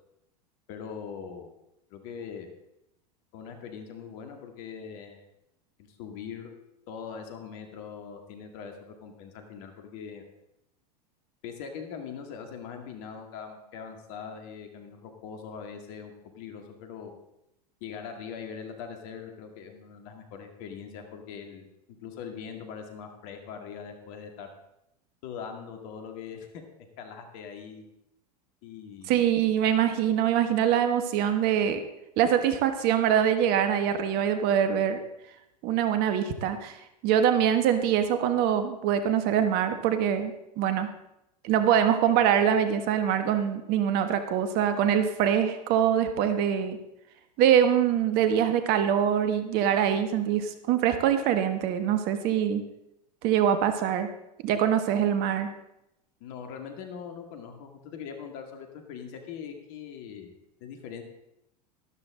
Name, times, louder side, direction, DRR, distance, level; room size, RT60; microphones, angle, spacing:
voice 1, 0.7-1.5 1.9-2.5 3.3-5.2 5.9-6.5 6.9-10.2 11.4-17.1 17.8-21.7 22.0-24.5 25.2-26.6 27.0-27.8 28.6-29.3 56.2-61.0, left 7 dB, 60° left, 4 dB, 2.3 m, -41 dB
voice 2, 29.1-31.8 32.2-35.0 35.6-36.8 37.0-40.9 41.4-46.8 47.4-52.6 53.2-54.1 54.4-55.5, right 9 dB, 50° right, 9 dB, 1.4 m, -24 dB
13.0 x 12.5 x 3.8 m, 0.84 s
hypercardioid pair, 85°, 20 cm